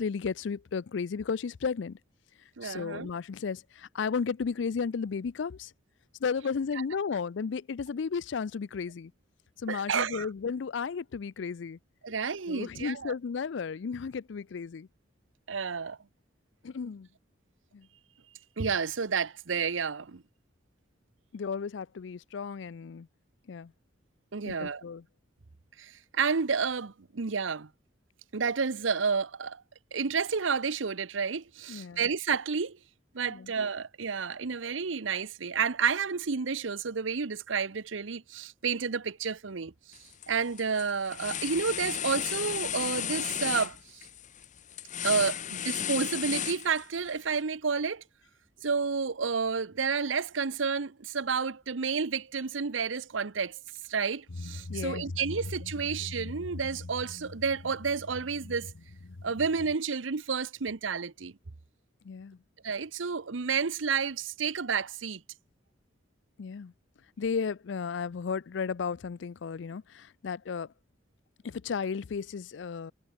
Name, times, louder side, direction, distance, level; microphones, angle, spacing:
voice 1, 0.0-2.0 2.6-5.7 6.2-9.1 9.6-11.8 12.5-14.9 16.6-17.1 17.7-17.9 21.3-23.1 23.5-23.7 24.5-25.0 31.7-32.0 33.3-33.5 54.7-55.0 62.0-62.4 66.4-66.7 67.2-70.7 71.4-72.9, left 5 dB, 70° left, 0.4 m, -34 dB
voice 2, 2.6-3.1 9.7-10.3 12.0-13.1 15.5-16.0 18.6-20.2 24.3-24.8 25.8-27.7 28.3-29.6 29.9-32.8 33.1-40.0 40.3-44.0 45.0-48.0 48.6-53.6 53.9-58.7 59.2-61.3 62.6-65.2, right 5 dB, 90° right, 0.8 m, -30 dB
sound 1, 39.9-40.3 40.6-47.1, left 10 dB, 40° left, 0.8 m, -34 dB
sound 2, 54.3-59.7, left 2 dB, 85° left, 1.0 m, -42 dB
head